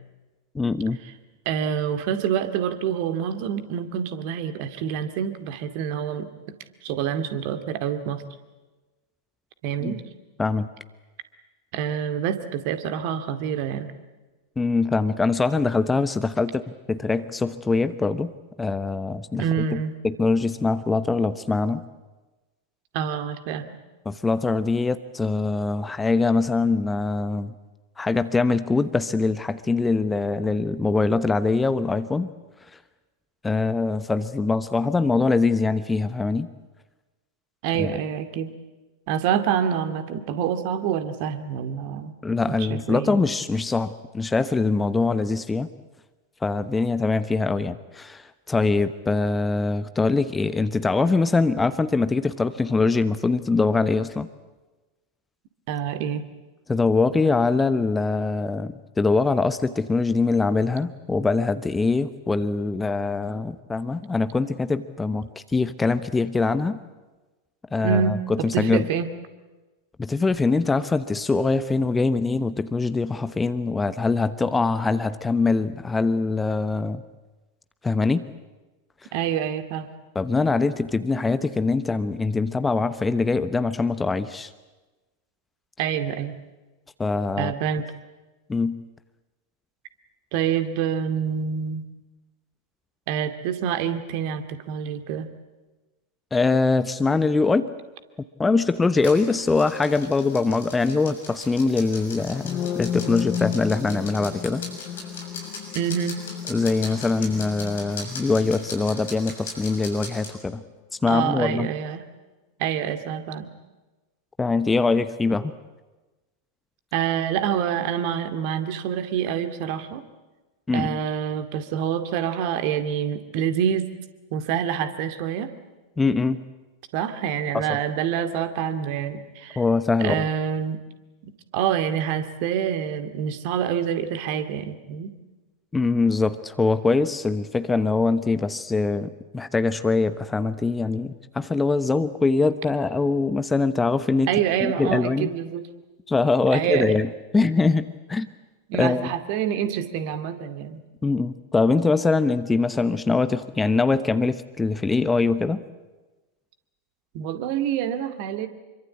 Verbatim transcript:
إمم، إمم. آآ وفي نفس الوقت برضه هو معظم ممكن شغلها يبقى freelancing بحيث إن هو م شغلها مش متوفر أوي في مصر. فاهمني؟ فاهمِك. آآ بس، بس هي بصراحة خطيرة يعني. إمم، فاهمِك. أنا صراحةً دخلتها بس دخلت في track software برضه، آآ دخلت في إمم. technology اسمها flutter لو تسمعي عنها. آه، عارفاها. فflutter ديّة حاجة مثلًا حاجة بتعمل كود بس للحاجتين لل للموبايلات العادية والآيفون. آآ فالم صراحةً الموضوع لذيذ يعني فيها، فاهماني؟ أيوه، آآ أيوه أكيد. أنا سمعت عنه عامةً. طب هو صعب والّا سهل والّا لأ شايفه الflutter إيه؟ مش مش صعب، أنا شايف الموضوع لذيذ فيها، فالدنيا تمام فيها أوي يعني. طيب كنت هاقول لِك إيه، أنتِ تعرفي مثلًا عارفة أنتِ لمّا تيجي تختاري التكنولوجيا المفروض إن أنتِ تدوّري على إيه أصلًا؟ آآ إيه؟ تدوّري على ال تدوّري على أصل التكنولوجيا دي مين اللي عاملها وبقى لها قد إيه وال فاهمة؟ أنا كنت كاتب م كتير كلام كتير كده عنها، آآ إمم. كنت طب تفرق في مسجّله. إيه؟ بتفرق في إن أنتِ عارفة أنتِ السوق رايح فين وجاي منين والتكنولوجيا دي رايحة فين وهل هل هتقع، هل هتكمّل، هل فاهماني؟ أيوه، أيوه فاهمة. فبناءً عليه أنتِ بتبني حياتِك إن أنتِ عم أنتِ متابعة وعارفة إيه اللي جاي قدّام عشان ما تقعيش. أيوه، أيوه. ف آآ فهمتك. إمم. طيب آمم آآ تسمع إيه تاني عن التكنولوجي وكده؟ آآ تسمعي عن الUI؟ هو مش تكنولوجيا أوي، بس هو حاجة برضه برمجة، يعني هو تصميم لل للتكنولوجيا بتاعتنا اللي إحنا هنعملها بعد كده. اهم. زي مثلًا UI UX اللي هو ده بيعمل تصميم للواجهات وكده. تسمعي عنه آه، أيوه، والّا؟ أيوه. أيوه، أيوه سمعت عنه. فأنتِ إيه رأيِك فيه بقى؟ آآ لأ، هو أنا ما ما عنديش خبرة فيه أوي بصراحة. إمم. آآ بس هو بصراحة يعني لذيذ وسهل حاسّاه شوية. إمم، إمم. صح؟ يعني حصل. أنا ده اللي أنا سمعت عنه يعني. هو سهل آه. آمم آه، يعني حاسّاه مش صعب أوي زي بقية الحاجة يعني فاهمني؟ إمم، بالضبط. هو كويس، الفكرة إن هو أنتِ بس محتاجة شوية يبقى فاهمة أنتِ يعني عارفة اللي هو ذوقيات بقى أو مثلًا تعرفي إن أنتِ أيوه، أيوه، تحبّي آه الألوان، أكيد بالضبط. فهو أيوه، كده يعني. أيوه. بس آآ حاسّاه يعني interesting عامةً يعني. إمم، إمم. طَب أنتِ مثلًا أنتِ مثلًا مش ناوية تخ يعني ناوية تكمّلي في ال في الAI وكده؟ والله يعني أنا حاليًا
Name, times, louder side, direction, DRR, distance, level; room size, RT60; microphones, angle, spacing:
voice 1, 0.5-1.0 9.8-9.9 10.4-10.7 14.6-16.6 16.9-18.3 18.6-19.4 19.7-21.8 24.0-27.5 28.0-32.3 33.4-36.5 37.7-37.9 42.2-45.7 46.4-54.3 56.7-66.8 67.7-68.9 70.0-77.0 77.8-78.2 80.1-84.5 87.0-87.5 88.5-88.8 96.3-97.7 98.4-104.6 106.5-110.6 111.0-111.7 114.4-115.5 120.7-121.0 126.0-126.4 129.6-130.2 135.7-144.3 144.6-145.3 146.1-148.3 148.7-149.1 151.0-155.6, left 3 dB, 10° left, 12 dB, 1.0 m, -23 dB
voice 2, 1.5-6.3 6.8-8.2 9.6-10.0 11.7-13.9 19.3-20.0 22.9-23.8 37.6-38.6 39.1-42.1 42.5-43.2 55.7-56.2 67.8-69.1 79.1-79.9 85.8-86.4 87.4-87.9 90.3-91.9 93.1-95.3 105.7-106.2 111.1-112.0 112.6-113.5 116.9-120.0 120.7-123.9 124.3-125.5 126.9-129.6 130.0-130.8 131.2-135.1 144.3-145.7 146.5-147.0 148.7-150.8 157.1-158.5, right 8 dB, 45° right, 10 dB, 2.3 m, -26 dB
sound 1, 98.9-110.3, left 3 dB, 60° left, 6.7 m, -39 dB
sound 2, 102.3-110.1, left 9 dB, 35° left, 1.6 m, -34 dB
26.5 x 24.0 x 8.5 m, 1.2 s
figure-of-eight pair, 90°, 0 cm